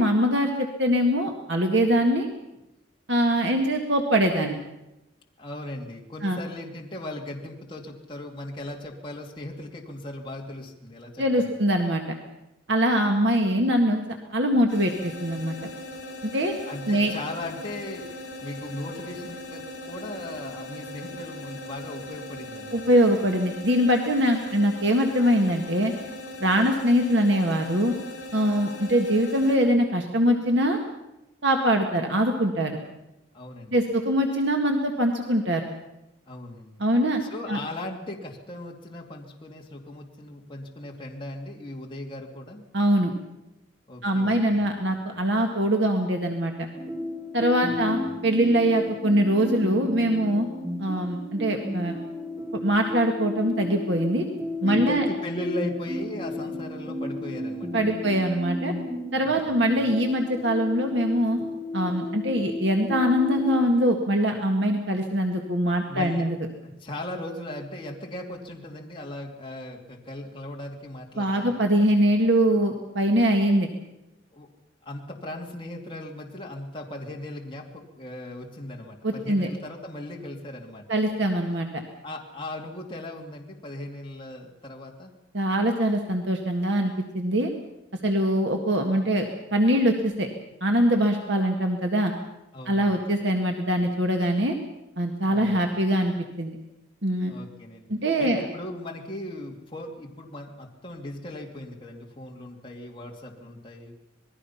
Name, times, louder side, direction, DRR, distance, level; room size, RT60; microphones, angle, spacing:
voice 1, 0.0-2.3 3.1-4.6 6.2-6.4 11.2-12.2 12.7-14.0 14.3-15.6 16.2-16.6 16.9-17.1 22.7-25.9 26.4-27.9 28.3-30.8 31.4-32.8 33.7-35.7 36.8-37.2 37.5-37.6 42.7-43.1 44.0-46.5 47.3-50.5 50.8-52.0 52.5-54.3 54.6-55.1 57.7-58.7 59.1-61.4 61.7-66.4 71.2-73.7 79.0-79.5 80.9-81.8 85.3-87.5 88.0-90.3 90.6-92.1 92.7-94.6 95.0-96.6 97.0-97.3 97.9-98.4, equal, 60° right, 3 dB, 1.9 m, -23 dB
voice 2, 5.4-11.5 16.7-18.1 18.4-22.8 33.3-33.7 36.3-36.8 37.2-42.6 43.9-44.7 47.6-47.8 54.6-57.9 59.2-59.8 65.8-66.3 66.6-71.5 74.3-74.5 74.8-80.9 82.0-85.1 92.5-93.0 95.2-95.7 97.3-97.9 98.2-103.9, left 1 dB, 25° left, -1 dB, 2.5 m, -38 dB
sound 1, 14.7-29.6, left 1 dB, 55° left, 4.9 m, -39 dB
sound 2, 46.7-63.7, left 1 dB, 15° right, 1.6 m, -33 dB
27.0 x 20.5 x 5.8 m, 0.92 s
head